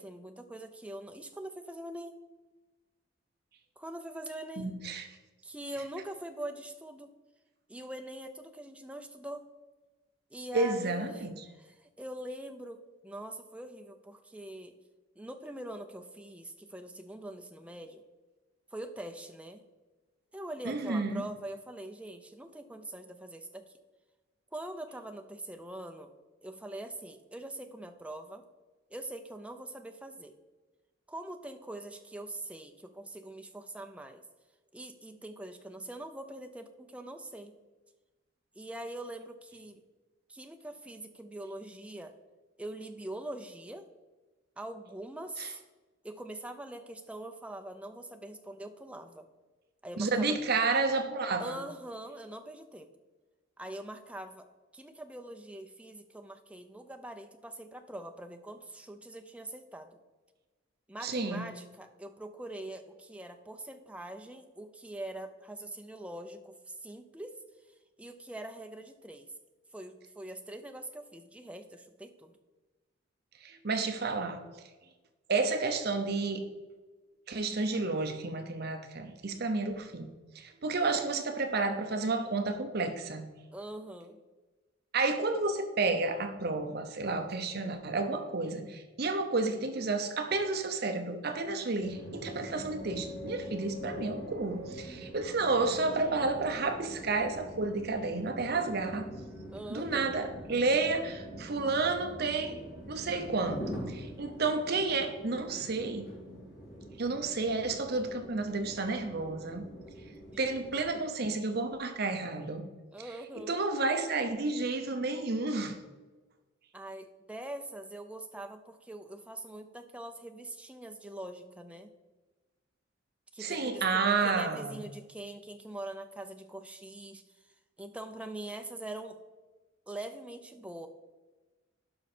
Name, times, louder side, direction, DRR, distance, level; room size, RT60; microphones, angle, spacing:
voice 1, 0.0-2.2 3.8-4.7 5.4-7.1 7.7-9.5 10.3-14.7 15.2-18.0 18.7-19.6 20.3-23.7 24.5-26.1 26.4-28.4 28.9-30.3 31.1-34.2 34.7-37.5 38.6-39.8 40.3-42.1 42.6-43.9 44.6-45.6 46.0-49.3 49.8-50.4 51.4-52.9 53.6-54.4 54.7-60.0 60.9-67.4 68.0-69.3 69.7-72.4 83.5-84.2 99.5-100.2 110.3-110.6 112.9-113.6 116.7-121.9 123.3-127.5 127.8-129.2 129.9-130.9, right 1 dB, 5° right, 6 dB, 0.6 m, -43 dB
voice 2, 4.6-5.0 10.5-11.4 20.6-21.2 45.4-45.5 50.0-51.6 61.0-61.4 73.4-74.4 75.3-76.5 77.3-83.3 84.9-99.1 99.7-106.1 107.0-109.7 110.4-112.7 113.4-115.8 123.4-124.8, right 3 dB, 50° right, 7 dB, 0.8 m, -31 dB
sound 1, 91.8-110.9, equal, 55° left, 2.4 m, -44 dB
12.0 x 5.6 x 4.3 m, 1.2 s
head